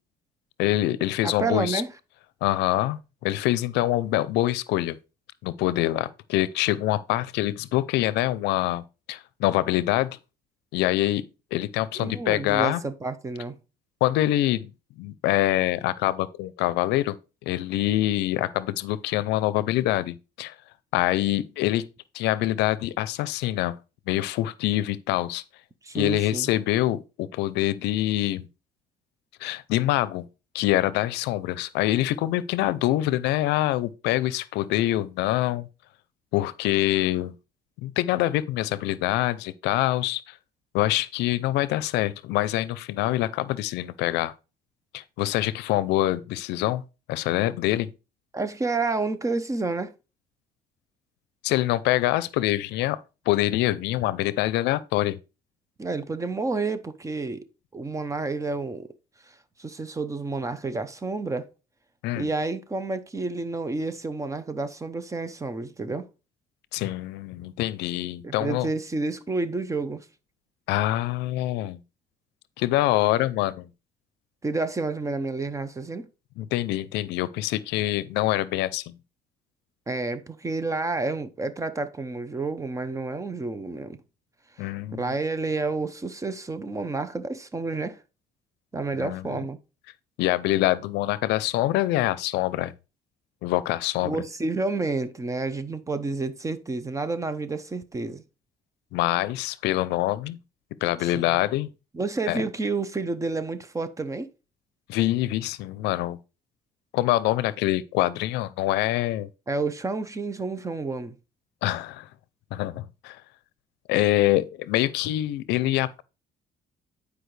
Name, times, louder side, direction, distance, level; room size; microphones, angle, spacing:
voice 1, 0.6-1.8 2.4-5.0 5.4-8.8 9.1-10.2 10.7-11.2 11.5-12.8 14.0-14.7 15.0-17.2 17.5-20.5 20.9-21.8 22.1-23.8 24.1-25.4 25.9-28.5 29.4-30.2 30.5-35.7 36.3-37.3 37.8-40.4 40.7-44.3 44.9-46.8 47.1-47.9 51.4-53.0 53.3-55.2 62.0-62.3 66.7-68.7 70.7-71.8 72.6-73.7 76.4-78.8 84.6-85.1 89.0-89.2 90.2-92.7 93.4-94.2 98.9-100.4 100.8-101.7 102.3-102.4 104.9-106.2 106.9-109.3 111.6-112.1 112.5-113.2 113.9-116.0, left 15 dB, 85° left, 0.5 m, -25 dB
voice 2, 1.2-1.9 12.0-13.5 25.8-26.5 48.3-49.9 55.8-57.4 57.7-58.9 59.3-61.5 62.1-66.1 68.2-70.1 74.4-76.1 79.9-84.0 84.6-84.7 84.9-88.0 88.7-89.6 94.0-98.2 101.0-101.4 101.9-104.3 109.5-111.1, right 3 dB, 20° right, 0.8 m, -30 dB
10.0 x 4.9 x 3.2 m
cardioid pair, 110°, 17 cm